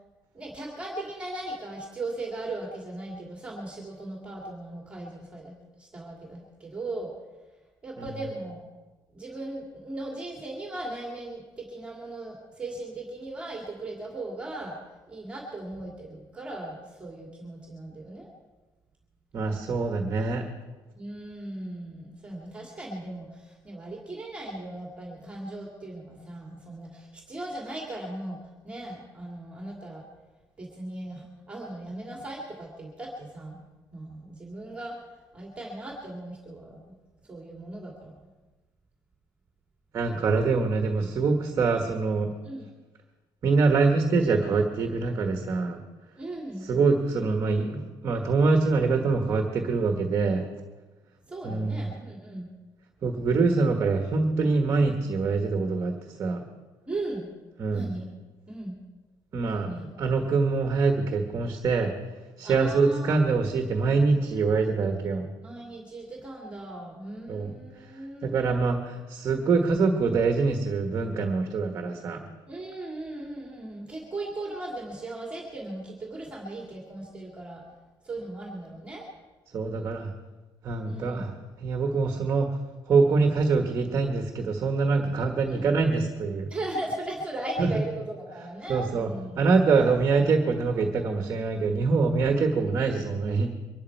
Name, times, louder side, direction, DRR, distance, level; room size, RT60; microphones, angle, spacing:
voice 1, 0.3-7.1 7.8-8.6 9.1-14.8 15.1-18.3 21.0-28.4 28.6-30.0 30.6-33.6 33.9-35.0 35.3-37.0 37.2-38.1 42.4-42.7 46.2-46.7 51.3-52.5 56.9-57.3 57.7-58.1 58.5-58.8 59.5-59.9 62.4-63.2 65.4-68.3 72.5-77.6 78.0-79.1 80.8-81.3 85.5-85.7 86.5-89.5, right 2 dB, 15° right, -1 dB, 2.4 m, -38 dB
voice 2, 19.3-20.5 39.9-42.3 43.4-45.8 46.6-50.5 51.4-51.9 53.0-56.4 57.6-57.9 59.3-59.7 60.0-61.9 62.4-65.3 67.3-67.5 68.2-72.2 79.5-80.1 80.6-81.3 81.6-82.5 82.9-86.5 87.6-87.7 88.7-89.1 89.4-93.5, right 4 dB, 35° right, 4 dB, 1.4 m, -24 dB
23.5 x 12.5 x 4.6 m, 1.2 s
cardioid pair, 180°, 9 cm